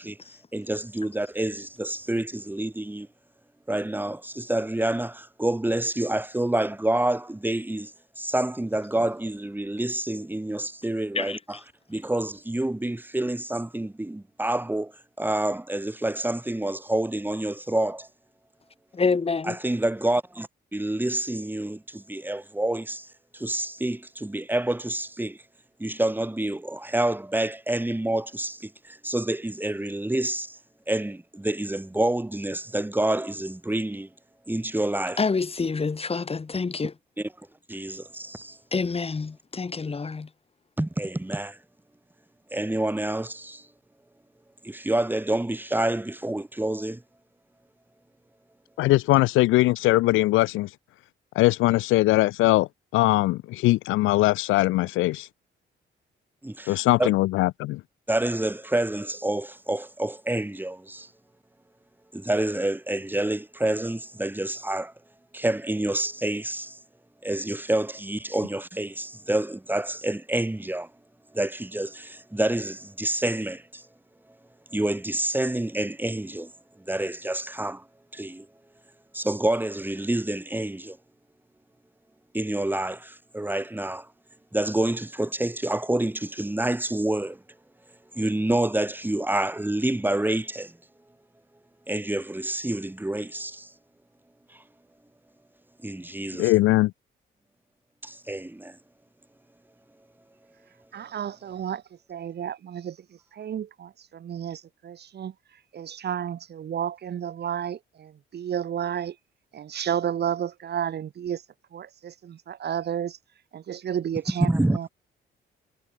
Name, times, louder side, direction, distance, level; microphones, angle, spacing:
voice 1, 0.5-3.1 3.7-11.6 11.9-14.9 15.2-18.1 19.4-23.1 23.3-25.4 25.8-30.6 30.9-34.1 34.5-35.2 37.2-37.3 37.7-38.6 40.8-41.6 42.5-43.7 44.6-47.0 56.4-57.1 58.1-61.1 62.1-64.9 65.3-66.8 67.2-70.9 71.3-73.8 74.7-76.5 76.8-77.8 78.1-78.5 79.1-81.0 82.3-84.1 84.5-87.4 88.1-90.8 91.9-93.7 94.5-94.6 95.8-96.5 98.0-98.8 114.4-114.9, right 1 dB, 10° right, 6.7 m, -28 dB
voice 2, 18.9-19.6 35.2-36.9 38.7-40.3, left 4 dB, 30° left, 2.7 m, -27 dB
voice 3, 48.8-50.7 51.4-55.3 56.7-57.8 96.4-96.9, left 18 dB, 85° left, 0.5 m, -21 dB
voice 4, 100.9-101.8 102.1-103.0 103.3-105.3 105.7-109.1 109.5-111.4 111.7-113.2 113.5-114.9, right 9 dB, 55° right, 1.6 m, -31 dB
cardioid pair, 90°, 20 cm